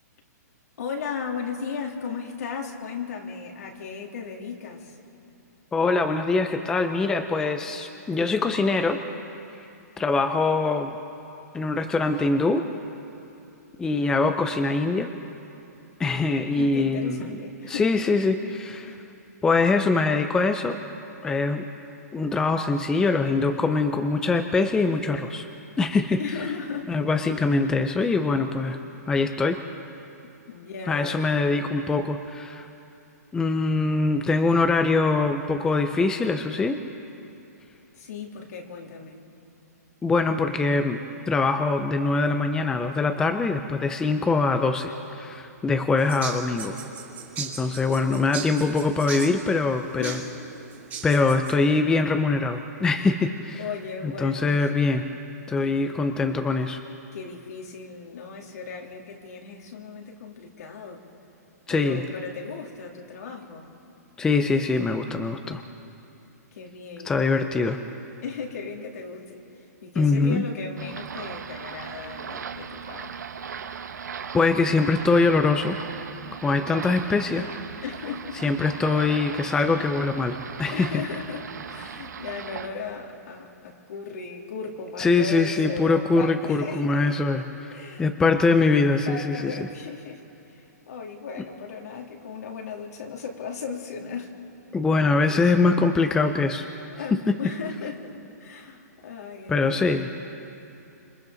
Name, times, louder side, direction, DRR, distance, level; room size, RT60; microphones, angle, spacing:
voice 1, 0.8-5.0 16.6-17.9 18.8-19.1 26.2-28.2 30.2-31.3 38.0-39.2 50.0-50.3 53.6-54.5 54.8-54.9 55.6-55.8 57.1-61.1 61.7-63.7 66.5-67.2 68.2-69.4 69.8-73.2 77.8-78.4 80.7-87.2 87.7-88.1 89.0-90.2 90.5-94.3 96.9-100.0, left 5 dB, 65° left, 0 dB, 3.2 m, -36 dB
voice 2, 5.7-9.0 10.0-11.0 11.5-12.7 13.8-15.1 16.0-17.4 17.7-19.0 19.4-20.8 21.2-21.7 22.1-25.5 25.8-26.2 26.9-28.8 29.1-29.6 30.9-32.7 33.3-36.8 40.0-41.0 41.3-46.8 47.4-50.2 51.0-53.6 54.0-55.1 55.5-56.8 61.7-62.0 64.2-65.6 67.0-67.8 70.0-70.4 74.3-75.8 76.4-77.5 78.4-81.0 85.0-89.5 94.7-96.7 97.3-97.4 99.5-100.1, left 3 dB, 5° left, 7 dB, 0.6 m, -23 dB
sound 1, 46.0-51.6, right 7 dB, 20° right, 2.7 m, -39 dB
sound 2, 70.8-82.7, right 7 dB, 90° right, 1.5 m, -38 dB
26.5 x 26.5 x 4.0 m, 2.9 s
hypercardioid pair, 160°, 9 cm